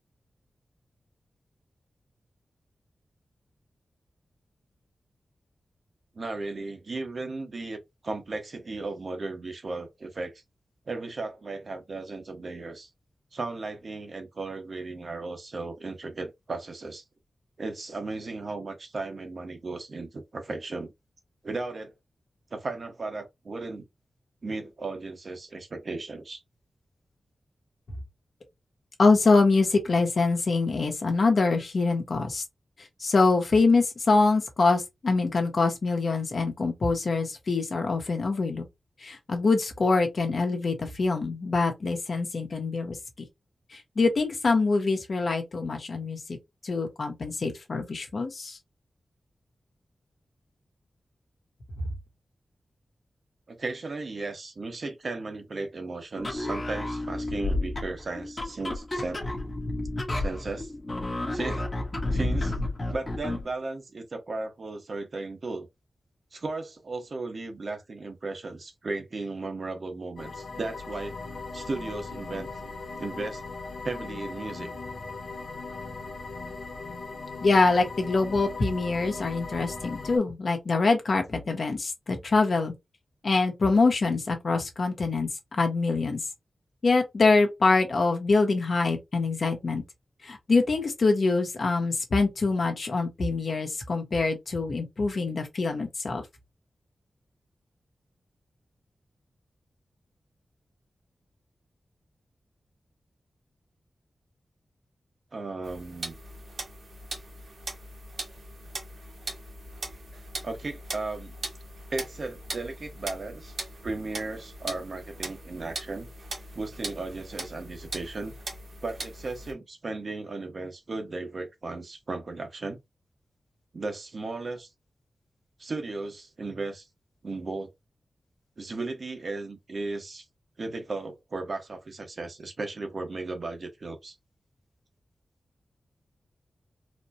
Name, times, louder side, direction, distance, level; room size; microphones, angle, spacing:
voice 1, 6.1-10.3 10.9-12.9 13.3-17.0 17.6-20.9 21.4-21.9 22.5-23.8 24.4-26.4 53.5-59.2 60.2-60.7 61.3-61.7 62.1-62.5 62.9-65.7 66.3-71.1 71.5-72.5 73.0-73.4 73.8-74.7 105.3-106.2 110.4-111.3 111.9-113.5 113.8-116.1 116.5-118.3 118.8-122.8 123.7-124.7 125.6-126.9 127.2-127.7 128.6-130.2 130.6-134.1, right 3 dB, 55° right, 0.8 m, -35 dB
voice 2, 29.0-32.4 33.0-38.6 39.0-43.0 43.7-46.2 46.6-48.6 51.8-51.9 77.4-82.7 83.2-86.2 86.8-89.8 90.2-96.2, left 3 dB, 60° left, 1.0 m, -24 dB
sound 1, 56.2-63.5, left 2 dB, 30° left, 1.0 m, -31 dB
sound 2, 70.2-80.2, left 3 dB, 80° left, 1.1 m, -39 dB
sound 3, 105.6-119.5, right 2 dB, 75° right, 1.3 m, -40 dB
4.2 x 2.1 x 2.8 m
wide cardioid pair, 115°, 0 cm